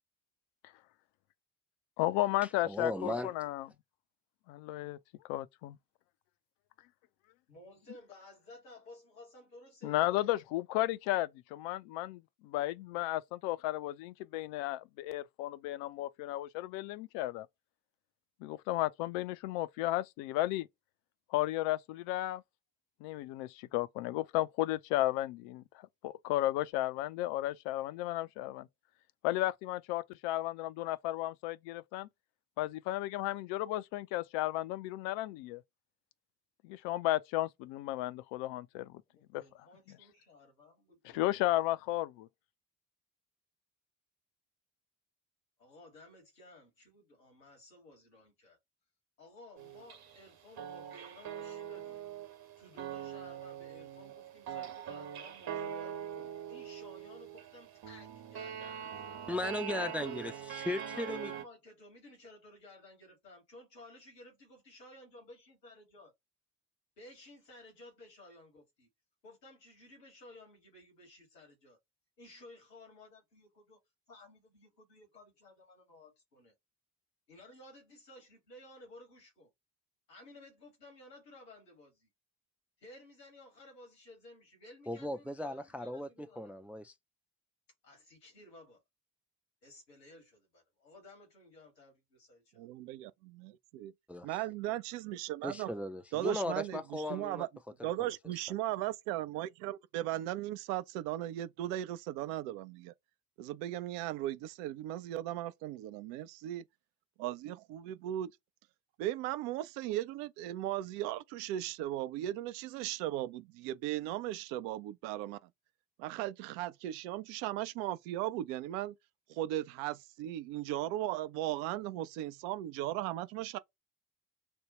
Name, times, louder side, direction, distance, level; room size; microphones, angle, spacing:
voice 1, 2.0-3.7 4.5-5.0 5.3-5.8 9.8-17.5 18.4-20.7 21.3-22.4 23.0-25.6 26.0-28.7 29.2-32.1 32.6-35.6 36.6-39.0 39.3-39.4 41.0-42.3, left 15 dB, 65° left, 0.5 m, -34 dB
voice 2, 2.7-3.3 59.3-61.3 84.9-86.9 94.1-94.3 95.4-97.5 98.0-98.1, left 1 dB, 5° right, 0.3 m, -37 dB
voice 3, 7.5-10.3 39.1-41.2 45.6-48.6 49.2-52.0 52.6-59.2 59.7-60.1 60.8-66.1 67.0-68.9 69.2-71.8 72.2-73.8 74.1-76.5 77.3-79.5 80.1-82.1 82.8-86.6 87.8-88.8 89.6-92.6, left 1 dB, 85° left, 1.5 m, -56 dB
sound 1, 49.6-50.3 50.6-61.4, right 9 dB, 50° right, 1.1 m, -43 dB
voice 4, 92.6-93.9 94.2-95.7 96.1-97.5 97.8-102.9 103.4-106.6 107.2-108.3 109.0-115.4 116.0-118.9 119.3-123.6, right 14 dB, 70° right, 0.6 m, -37 dB
3.4 x 2.1 x 2.9 m
figure-of-eight pair, 40°, 48 cm